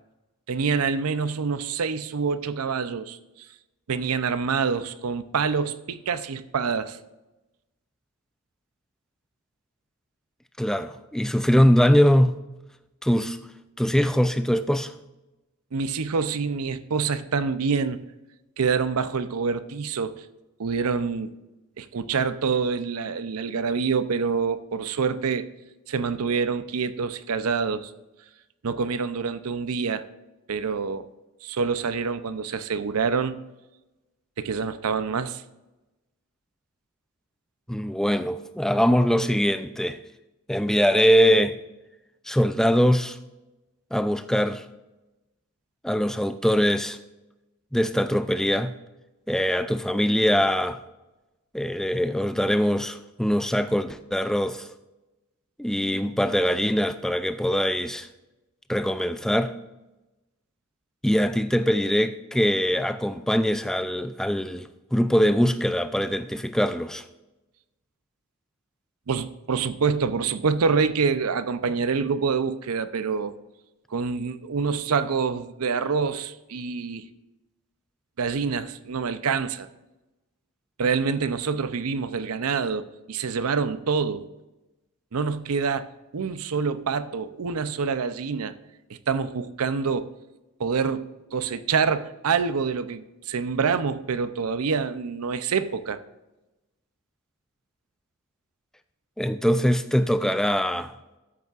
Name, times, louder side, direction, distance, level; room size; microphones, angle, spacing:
voice 1, 0.5-3.5 3.9-7.0 15.7-18.1 18.6-20.2 20.6-21.3 21.8-25.5 25.9-27.9 28.6-30.1 30.5-31.1 31.4-33.4 34.4-35.4 69.1-73.3 73.9-77.1 78.2-79.7 80.8-84.3 85.1-88.5 88.9-90.1 90.6-96.0, right 5 dB, 80° right, 0.6 m, -26 dB
voice 2, 10.6-12.4 13.0-13.4 13.8-14.9 37.7-40.0 40.5-41.6 42.2-43.2 43.9-44.6 45.8-47.0 47.7-48.7 49.3-50.8 51.5-54.7 55.6-58.1 58.7-59.6 61.0-67.0 99.2-100.9, equal, ahead, 0.3 m, -22 dB
13.5 x 8.1 x 2.5 m
head